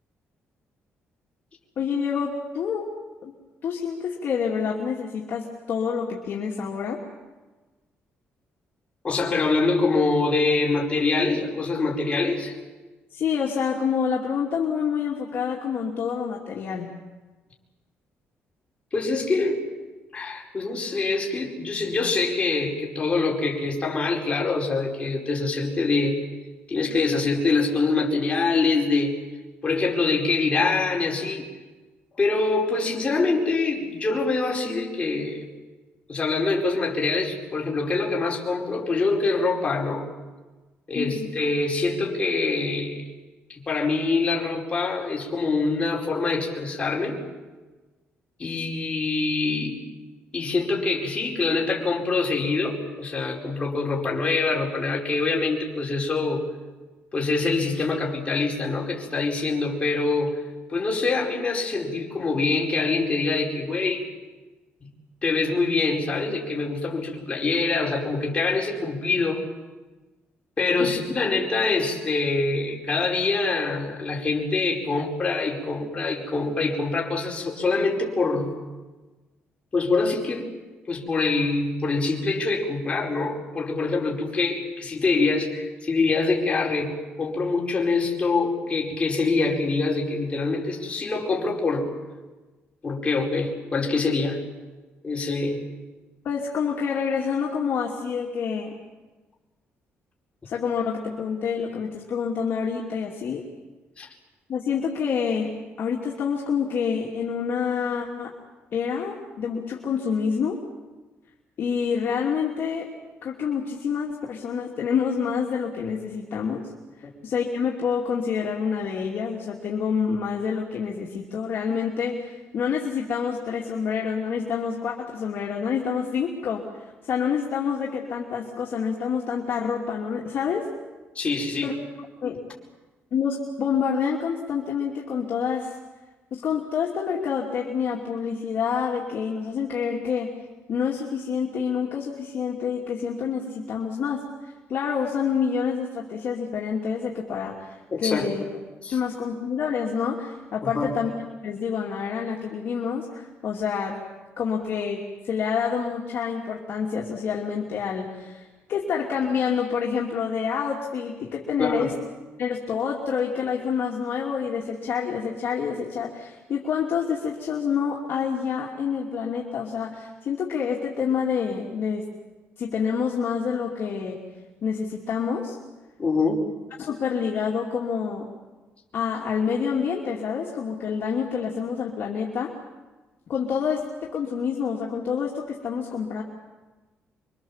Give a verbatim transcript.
Oye, Diego, ¿tú, tú sientes que de verdad necesitas todo lo que tienes ahora? O sea, pero hablando como de materiales o cosas materiales. Sí, o sea, como la pregunta muy, muy enfocada como en todo lo material. Pues es que, pues no sé, es que yo sé, yo sé que, que todo lo que, que está mal, claro, o sea, de que deshacerte de, tienes que deshacerte de las cosas materiales, de, por ejemplo, del qué dirán y así. Pero, pues sinceramente, yo lo veo así de que, o sea, hablando de cosas materiales, por ejemplo, ¿qué es lo que más compro? Pues yo creo que es ropa, ¿no? Ujú. Este, siento que, que para mí la ropa es como una forma de expresarme y, y siento que sí, que la neta compro seguido, o sea, compro con ropa nueva, ropa nueva, que obviamente pues eso, pues es el sistema capitalista, ¿no? Que te está diciendo, pero pues no sé, a mí me hace sentir como bien que alguien te diga de que, güey, te ves muy bien, ¿sabes? De que me gusta mucho tu playera, o sea, como que te hagan ese cumplido. Pero sí, la neta, este, cada día la gente compra y compra y compra y compra cosas so- solamente por, pues por así que, pues por el, por el simple hecho de comprar, ¿no? Porque, por ejemplo, tú qué, qué sí te dirías, si dirías de que, arre, compro mucho en esto, ¿qué, qué sería? Que digas de que literalmente esto sí lo compro por, ¿por qué o qué? ¿Cuál es que sería? Ese, Pues como que regresando como así de que, o sea, como lo que te pregunté, lo que me estás preguntando ahorita y así, me siento que ahorita estamos como que en una era de mucho consumismo y realmente creo que muchísimas personas tenemos más de lo que necesitamos. O sea, yo me puedo considerar una de ellas, o sea, tengo más de lo que necesito. Realmente no necesitamos tres sombreros, no necesitamos cuatro sombreros, no necesitamos cinco. O sea, no necesitamos de que tantas cosas, no necesitamos tanta ropa, ¿no? ¿Sabes? sí, sí, Porque sí. eh, nos bombardean constantemente con todas, pues con toda esta mercadotecnia, publicidad, de que nos hacen creer que no es suficiente y nunca es suficiente y que siempre necesitamos más. Claro, usan millones de estrategias diferentes de que para Exacto. que más consumidores, ¿no? Aparte Ajá. también, les digo, en la era en la que vivimos, o sea, como que se le ha dado mucha importancia socialmente al que estar cambiando, por ejemplo, de outfit y que tener esto, Claro. tener esto otro y que el iPhone más nuevo y desechar y desechar y desechar. ¿Y cuántos desechos no hay ya en el planeta? O sea, siento que este tema de, de si tenemos más de lo que necesitamos, Ujú. está súper ligado como a- al medio ambiente, ¿sabes? Como que el daño que le hacemos al planeta con todo este consumismo, o sea, con todo esto que estamos comprando.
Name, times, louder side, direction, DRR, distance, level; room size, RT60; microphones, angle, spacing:
voice 1, 1.8-2.9 3.2-3.3 3.6-7.0 13.1-16.9 40.9-41.3 70.8-70.9 96.2-98.7 100.5-103.5 104.5-105.5 105.8-108.3 108.7-110.6 111.6-112.9 113.2-116.7 117.0-126.6 127.0-130.7 131.6-131.7 132.2-132.4 133.1-135.8 136.3-140.3 140.7-144.2 144.7-148.4 148.9-151.1 151.4-154.0 154.4-158.4 158.7-161.9 162.4-172.0 172.6-174.2 174.6-175.6 176.8-178.3 178.9-182.5 183.3-186.2, left 6 dB, 55° left, -2 dB, 2.7 m, -27 dB
voice 2, 9.0-12.5 18.9-19.6 20.1-26.2 26.7-29.1 29.6-31.4 32.2-35.5 36.1-40.0 40.9-43.0 43.7-47.2 48.4-49.8 50.3-56.4 57.1-60.3 60.7-64.0 65.2-69.4 70.6-78.5 79.7-80.5 80.9-91.9 92.8-94.4 95.0-95.6 104.0-104.1 131.1-131.7 147.9-148.3 148.8-148.9 150.7-150.9 161.6-161.9 176.0-176.4, left 3 dB, 25° left, -2 dB, 5.0 m, -25 dB
27.5 x 23.5 x 7.4 m, 1.2 s
cardioid pair, 145°, 4 cm